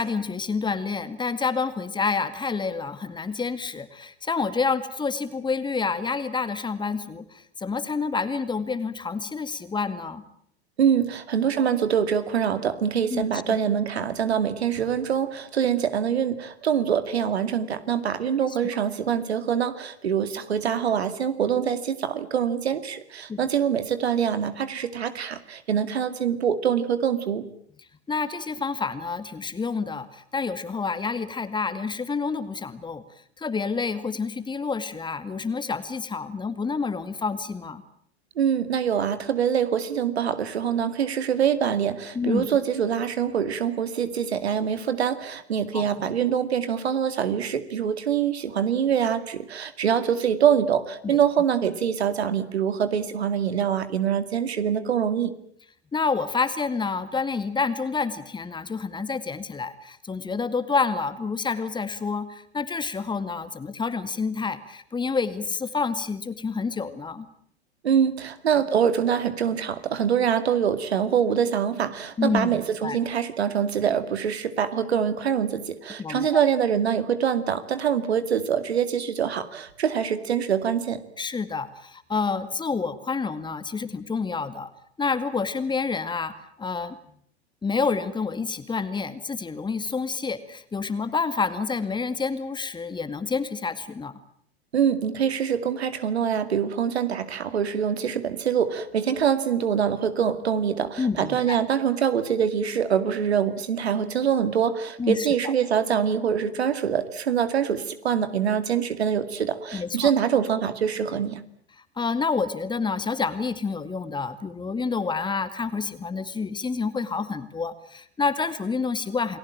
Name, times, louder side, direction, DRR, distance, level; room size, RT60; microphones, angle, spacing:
voice 1, 0.0-10.2 13.1-13.6 18.4-18.6 23.3-23.5 28.1-33.0 33.4-37.8 42.1-42.5 45.7-45.9 51.0-51.2 55.9-67.3 72.2-73.0 76.0-76.4 81.2-84.7 85.0-87.0 87.6-94.1 101.0-101.6 105.0-105.5 109.7-110.1 112.0-119.4, left 4 dB, 15° left, 11 dB, 2.1 m, -28 dB
voice 2, 10.8-27.4 38.4-55.3 67.8-81.0 94.7-111.4, right 8 dB, 75° right, 11 dB, 2.3 m, -24 dB
29.0 x 19.5 x 9.0 m, 0.64 s
figure-of-eight pair, 95°, 32 cm